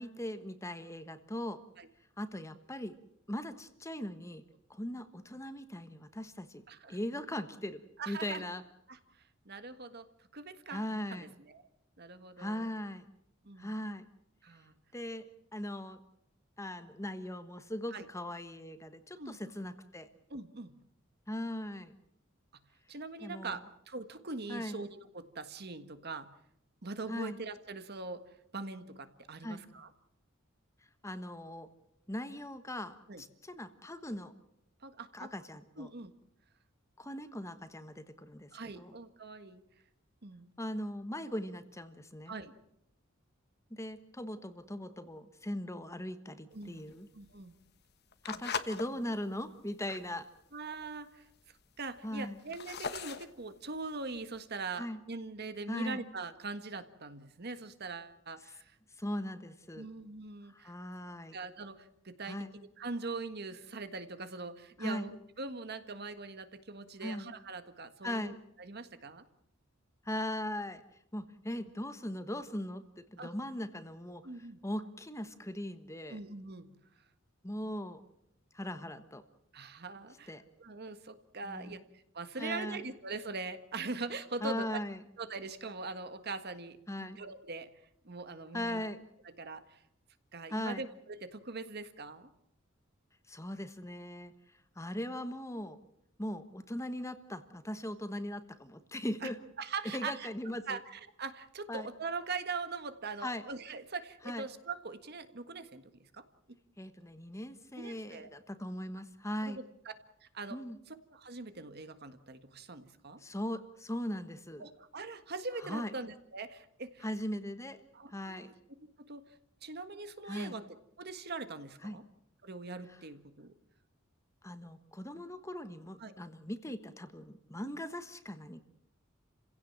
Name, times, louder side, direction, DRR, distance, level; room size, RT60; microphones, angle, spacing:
voice 1, 0.0-1.6 2.2-2.9 3.3-4.4 4.7-6.6 6.9-8.6 10.7-11.3 12.4-13.1 13.6-14.0 14.9-16.0 16.6-20.1 21.3-21.9 23.2-23.6 24.5-24.8 27.1-27.4 29.4-29.6 31.0-31.7 32.1-34.3 35.1-35.9 37.0-38.9 40.6-42.3 43.7-47.1 48.2-50.3 52.0-52.4 54.8-55.0 55.7-56.0 59.0-59.9 60.4-61.4 62.2-62.5 64.8-65.1 67.0-67.3 68.0-68.4 70.0-70.8 71.1-74.2 74.6-76.2 77.4-78.0 78.5-79.2 80.3-80.4 81.4-81.8 82.4-82.9 84.4-85.0 86.9-87.2 88.5-89.0 90.5-90.8 93.3-94.3 94.8-95.8 96.2-99.4 99.9-100.8 101.7-101.9 103.2-103.4 104.2-104.4 106.8-109.6 110.5-110.8 113.2-114.7 115.6-115.9 117.0-117.8 118.1-118.5 120.3-120.6 121.8-122.0 122.9-123.0 124.4-128.6, left 1 dB, 15° left, 10 dB, 1.2 m, -39 dB
voice 2, 6.7-7.0 8.0-8.5 8.9-9.0 9.4-10.0 10.3-11.6 12.0-12.7 13.4-13.7 14.4-14.7 17.9-18.0 19.2-19.6 20.3-20.8 22.9-26.3 26.8-28.2 28.5-29.9 33.1-33.2 34.8-35.3 35.8-36.1 38.5-39.6 40.2-40.5 42.3-42.5 46.5-46.9 47.1-47.5 49.9-50.0 50.5-51.3 51.8-58.7 59.7-60.7 61.3-69.2 71.6-71.7 73.2-73.3 74.2-74.6 76.1-76.7 79.5-80.3 80.6-81.8 82.1-84.8 85.2-87.7 88.0-88.8 89.4-89.8 90.3-92.3 99.2-99.3 99.6-100.3 100.7-106.2 107.8-108.3 109.4-109.7 110.2-110.6 110.9-113.2 114.6-117.1 117.9-118.5 119.0-119.2 119.6-120.6 121.0-122.0 122.4-123.5 126.0-126.1, right 3 dB, 55° right, 10 dB, 1.6 m, -42 dB
plastic trunking light, 46.5-48.9 49.3-49.7 50.1-50.2 50.4-50.5 50.7-51.3 51.8-54.4, left 6 dB, 55° left, 1.3 m, -40 dB
29.5 x 16.5 x 7.5 m, 0.79 s
head